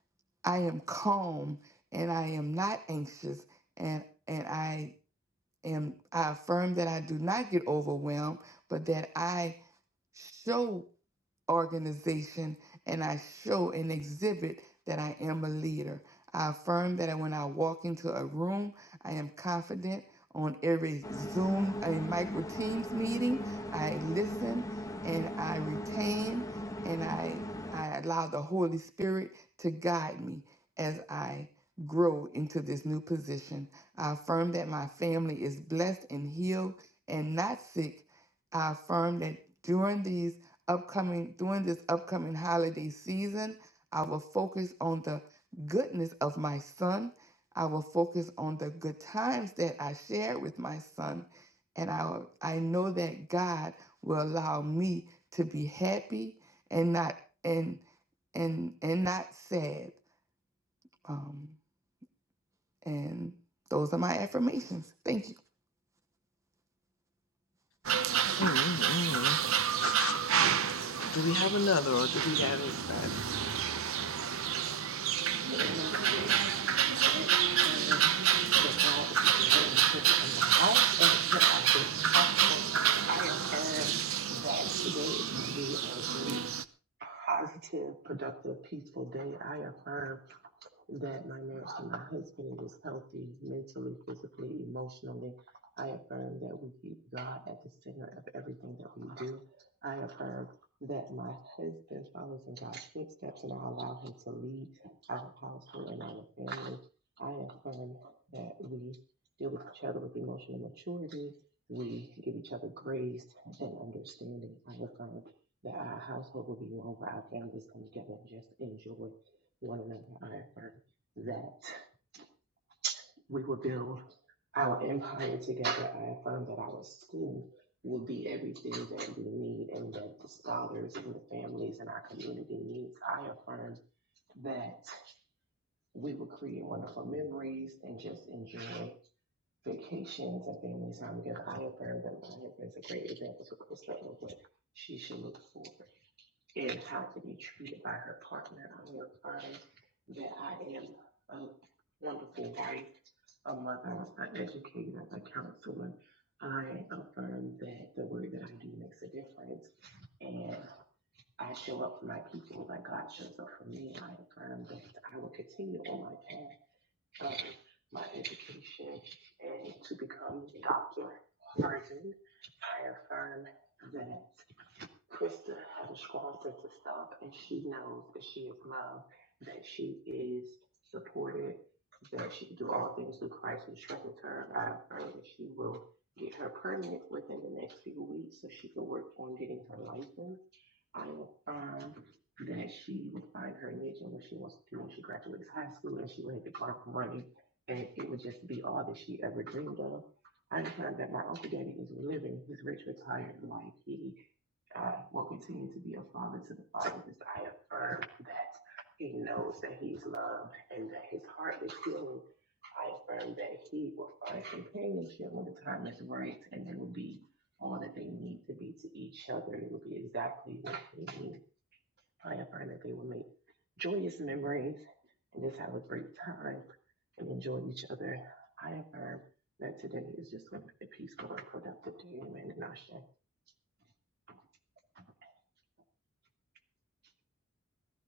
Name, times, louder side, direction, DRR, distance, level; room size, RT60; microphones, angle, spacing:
voice 1, 0.4-1.6 1.9-3.4 3.8-4.9 5.6-9.5 10.1-10.8 11.5-20.0 20.3-24.7 25.0-27.4 27.7-30.4 30.8-31.5 31.8-37.9 38.5-39.4 39.6-40.3 40.7-45.2 45.5-47.3 47.5-51.5 51.8-56.3 56.7-57.2 57.4-57.8 58.3-59.9 61.0-61.5 62.8-63.3 63.7-65.3, right 1 dB, 15° right, 8 dB, 1.0 m, -33 dB
sound 1, 21.0-27.8, equal, 15° left, 1.1 m, -39 dB
sound 2, 67.8-86.6, right 9 dB, 80° right, 1.0 m, -29 dB
voice 2, 68.4-69.4 69.7-70.2 70.7-73.2, left 4 dB, 75° left, 13 dB, 1.1 m, -32 dB
voice 3, 75.5-84.0 84.3-86.4 87.0-95.4 95.8-100.5 100.8-106.8 107.2-109.0 109.4-111.4 111.7-115.3 115.6-119.1 119.6-120.7 121.2-121.9 122.1-122.3 122.8-124.1 124.5-133.8 134.3-135.1 135.9-139.0 139.6-144.4 144.8-145.7 146.5-149.7 150.1-151.6 152.0-153.0 153.4-156.0 156.4-160.8 161.4-166.5 167.1-174.2 174.6-180.5 180.9-181.7 182.0-185.8 186.2-190.6 190.9-192.1 192.4-197.3 197.7-200.0 200.5-204.3 204.7-212.2 212.6-217.3 217.6-221.4 222.2-223.2 223.8-224.9 225.3-226.7 227.2-229.2 229.6-233.0 234.3-234.4 234.9-235.3, right 2 dB, 50° right, 5 dB, 2.8 m, -40 dB
19.0 x 14.5 x 3.9 m, 0.34 s
head